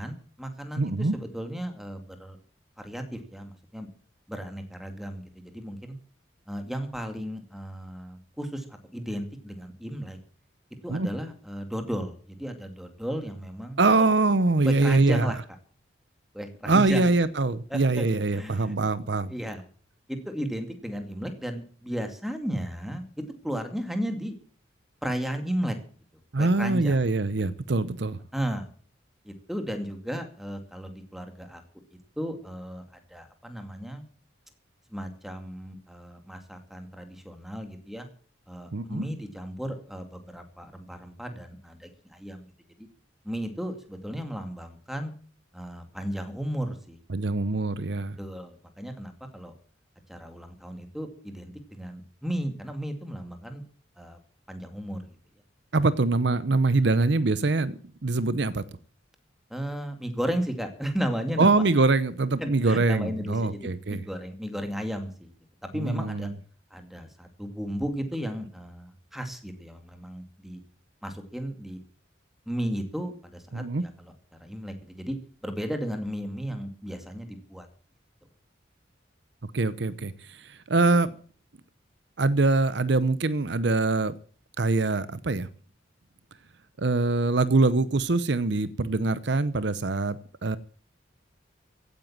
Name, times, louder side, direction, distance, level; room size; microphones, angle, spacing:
voice 1, 0.0-2.4 2.8-3.9 4.3-5.9 6.5-8.7 8.9-10.2 10.8-14.1 14.6-15.4 16.3-17.1 17.7-18.8 19.3-19.6 20.1-24.3 25.0-25.8 26.4-27.0 28.3-28.7 29.2-31.6 32.2-32.8 33.1-34.1 34.9-38.1 38.5-42.5 42.8-42.9 43.2-45.1 45.5-47.0 48.2-49.5 50.1-53.6 54.0-54.2 54.5-55.1 59.5-61.6 62.4-65.3 65.7-66.3 66.7-70.6 71.0-71.8 72.5-74.1 74.4-75.2 75.4-77.7, equal, ahead, 2.3 m, -34 dB
voice 2, 0.8-1.2 10.9-11.1 13.8-15.3 16.7-19.3 26.3-28.2 38.7-39.1 47.1-48.2 55.7-58.6 61.4-64.0 65.7-66.3 73.5-73.8 79.5-81.1 82.2-84.1 84.6-85.5 86.8-90.6, right 3 dB, 65° right, 0.7 m, -24 dB
16.0 x 9.1 x 7.4 m
head